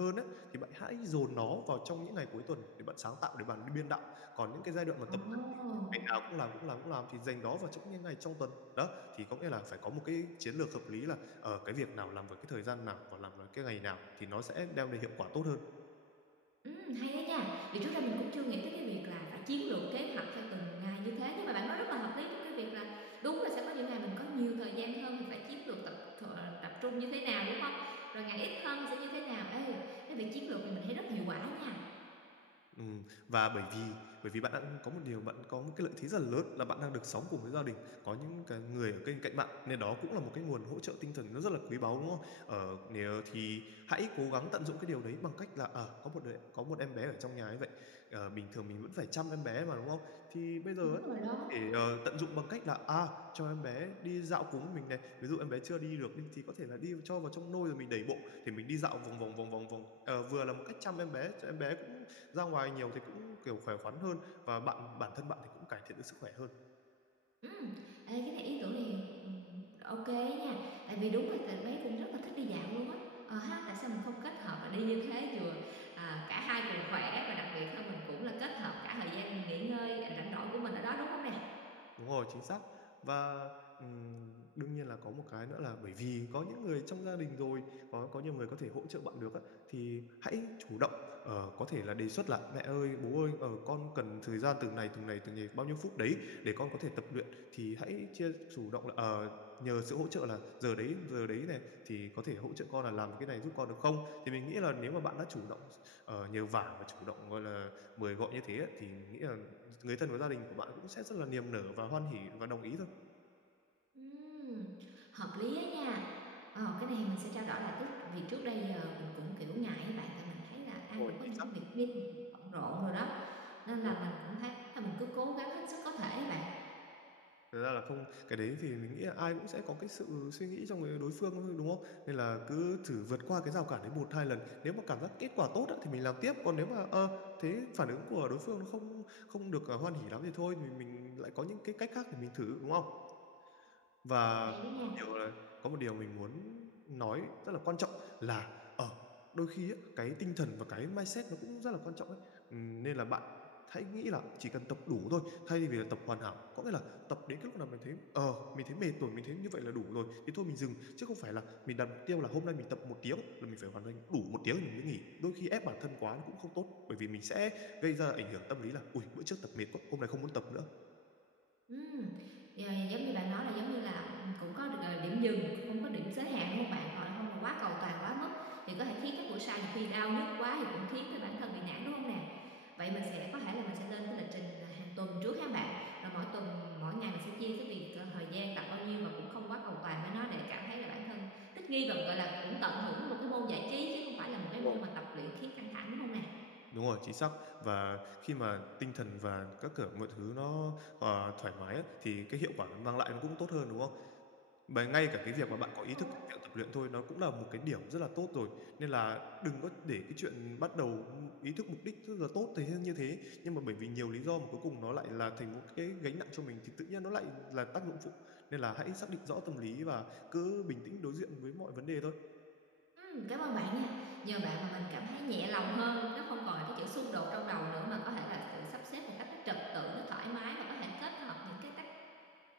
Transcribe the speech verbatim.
hơn á, thì bạn hãy dồn nó vào trong những ngày cuối tuần để bạn sáng tạo, để bạn đi biên đạo. Còn những cái giai đoạn mà tập luyện thì ngày Ồ! nào cũng làm, cũng làm, cũng làm thì dành đó vào trong những ngày trong tuần. Đó, thì có nghĩa là phải có một cái chiến lược hợp lý là, ờ, cái việc nào làm vào cái thời gian nào và làm vào cái ngày nào thì nó sẽ đem đến hiệu quả tốt hơn. Ừm, hay đó nha. Vì trước đây mình cũng chưa nghĩ tới cái việc là phải chiến lược kế hoạch theo từng ngày như thế, nhưng mà bạn nói rất là hợp lý trong cái việc là đúng là sẽ có những ngày mình có nhiều thời gian hơn thì phải chiến lược tập th tập trung như thế nào, đúng hông? Rồi ngày ít hơn sẽ như thế nào. Ê, cái việc chiến lược này mình thấy rất hiệu quả nha. Ừm, và bởi vì bởi vì bạn đang có một điều bạn có một cái lợi thế rất là lớn là bạn đang được sống cùng với gia đình, có những cái người ở bên cạnh bạn, nên đó cũng là một cái nguồn hỗ trợ tinh thần nó rất là quý báu, đúng không? Ờ, nếu thì hãy cố gắng tận dụng cái điều đấy bằng cách là, ờ, có một đứa có một em bé ở trong nhà như vậy, ờ, bình thường mình vẫn phải chăm em bé mà, đúng không? Thì bây giờ Đúng ấy, rồi đó. để, ờ, tận dụng bằng cách là, à, cho em bé đi dạo cùng với mình này, ví dụ em bé chưa đi được đi thì có thể là đi cho vào trong nôi rồi mình đẩy bộ thì mình đi dạo vòng vòng, vòng vòng, vòng, ờ, vừa là một cách chăm em bé, cho em bé cũng ra ngoài nhiều thì cũng, kiểu, khỏe khoắn hơn và bạn bản thân bạn thì cũng cải thiện được sức khỏe hơn. Ừm, ê, cái này ý tưởng này, ừm, ô kê á nha, tại vì đúng là tại bé cũng rất là thích đi dạo luôn á. Ờ ha, tại sao mình không kết hợp là đi như thế vừa, à, cả hai cùng khỏe và đặc biệt hơn mình cũng là kết hợp cả thời gian nghỉ ngơi, à, rảnh rỗi của mình ở đó, đúng hông nè? Đúng rồi, chính xác. Và, ừm, đương nhiên là có một cái nữa là bởi vì có những người trong gia đình rồi, có có nhiều người có thể hỗ trợ bạn được á, thì hãy chủ động, ờ, có thể là đề xuất là "Mẹ ơi, bố ơi, ờ, con cần thời gian từng này, từng này, từng này bao nhiêu phút đấy để con có thể tập luyện." Thì hãy chia chủ động là, ờ, nhờ sự hỗ trợ là "Giờ đấy, giờ đấy này thì có thể hỗ trợ con là làm cái này giúp con được không?" Thì mình nghĩ là nếu mà bạn đã chủ động s ờ, nhờ vả và chủ động, gọi là, mời gọi như thế á, thì mình nghĩ là người thân của gia đình của bạn cũng sẽ rất là niềm nở và hoan hỉ và đồng ý thôi. Ừm, hợp lý á nha. Ờ, cái này mình sẽ trao đổi lại, tức vì trước đây giờ mình cũng, kiểu, ngại á bạn, tại mình thấy là ai Rồi, cũng có chính những xác. cái việc riêng, bận rộn đồ đó, nên là mình cũng thấy là mình cứ cố gắng hết sức có thể á bạn. Thật ra là không cái đấy thì mình nghĩ là ai cũng sẽ có cái sự suy nghĩ trong người đối phương thôi, đúng không? Nên là cứ thử vượt qua cái rào cản đấy một hai lần, nếu mà cảm giác kết quả tốt á thì mình làm tiếp, còn nếu mà, ờ, thấy phản ứng của đối phương nó không không được, ờ, hoan hỉ lắm thì thôi, thì mình lại có những cái cách khác để mình thử, đúng không? Và Hay đó có một nha. điều là có một điều mình muốn nói rất là quan trọng là, ờ, đôi khi á, cái tinh thần và cái mindset nó cũng rất là quan trọng ấy. Ừm, nên là bạn hãy nghĩ là chỉ cần tập đủ thôi, thay vì là tập hoàn hảo. Có nghĩa là tập đến cái lúc nào mình thấy, ờ, mình thấy mệt rồi, mình thấy như vậy là đủ rồi thì thôi mình dừng, chứ không phải là mình đặt mục tiêu là hôm nay mình tập một tiếng là mình phải hoàn thành đủ một tiếng thì mình mới nghỉ. Đôi khi ép bản thân quá nó cũng không tốt, bởi vì mình sẽ gây ra ảnh hưởng tâm lý là "Ôi, bữa trước tập mệt quá, hôm nay không muốn tập nữa." Ừm, rồi giống như bạn nói là giống như là, ừm, cũng có được, ờ, điểm dừng, cũng không có điểm giới hạn, đúng hông bạn? Hoặc là hông là quá cầu toàn quá mức thì có thể khiến các buổi sau nhiều khi đau nhức quá thì cũng khiến cho bản thân bị nản, đúng hông nè? Vậy mình sẽ có thể là mình sẽ lên cái lịch trình, à, hàng tuần trước ha bạn, rồi mỗi tuần mỗi ngày mình sẽ chia cái việc, ờ, thời gian tập bao nhiêu mà cũng không quá cầu toàn với nó để cảm thấy là bản thân thích nghi và, gọi là, cũng tận hưởng một cái môn giải trí chứ không phải là một cái Đúng rồi. môn mà tập luyện khiến căng thẳng, đúng hông nè? Đúng rồi, chính xác. Và khi mà tinh thần và các kiểu mọi thứ nó, ờ, thoải mái á, thì cái hiệu quả nó mang lại nó cũng tốt hơn, đúng không? Và ngay cả cái việc mà bạn có ý thức trong việc tập luyện thôi, nó cũng là một cái điểm rất là tốt rồi. Nên là đừng có để cái chuyện bắt đầu, ưm, ý thức mục đích rất là tốt thế như thế, nhưng mà bởi vì nhiều lý do mà cuối cùng nó lại là thành một cái gánh nặng cho mình thì tự nhiên nó lại là tác dụng phụ. Nên là hãy xác định rõ tâm lý và cứ bình tĩnh đối diện với mọi vấn đề thôi. Ừm, cảm ơn bạn nha. Nhờ bạn mà mình cảm thấy nhẹ lòng hơn, nó không còn là cái chữ xung đột trong đầu nữa mà có thể là tự sắp xếp một cách nó trật tự, nó thoải mái và có thể kết hợp những cái cách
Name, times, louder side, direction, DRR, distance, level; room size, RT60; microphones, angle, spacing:
voice 1, 0.0-5.4 5.9-15.6 32.8-34.0 34.2-51.0 51.5-66.5 82.0-82.6 83.0-83.5 83.8-87.7 87.9-89.4 89.7-107.7 108.0-112.9 121.0-121.1 123.8-124.0 127.5-142.9 144.0-144.6 145.0-145.3 145.6-148.5 148.8-149.0 149.3-152.2 152.5-153.3 153.7-156.8 157.1-170.7 194.6-194.8 196.7-203.9 204.7-218.1 218.5-222.1, left 6 dB, 80° left, 13 dB, 0.3 m, -40 dB
voice 2, 5.1-6.0 16.6-31.8 50.8-51.5 67.4-73.0 73.3-81.4 113.9-116.0 116.5-122.0 122.4-126.4 144.5-144.9 171.7-194.9 195.1-196.3 205.9-206.2 223.0-231.8, right 2 dB, 70° right, 0 dB, 1.2 m, -40 dB
11.5 x 8.9 x 3.4 m, 2.6 s
head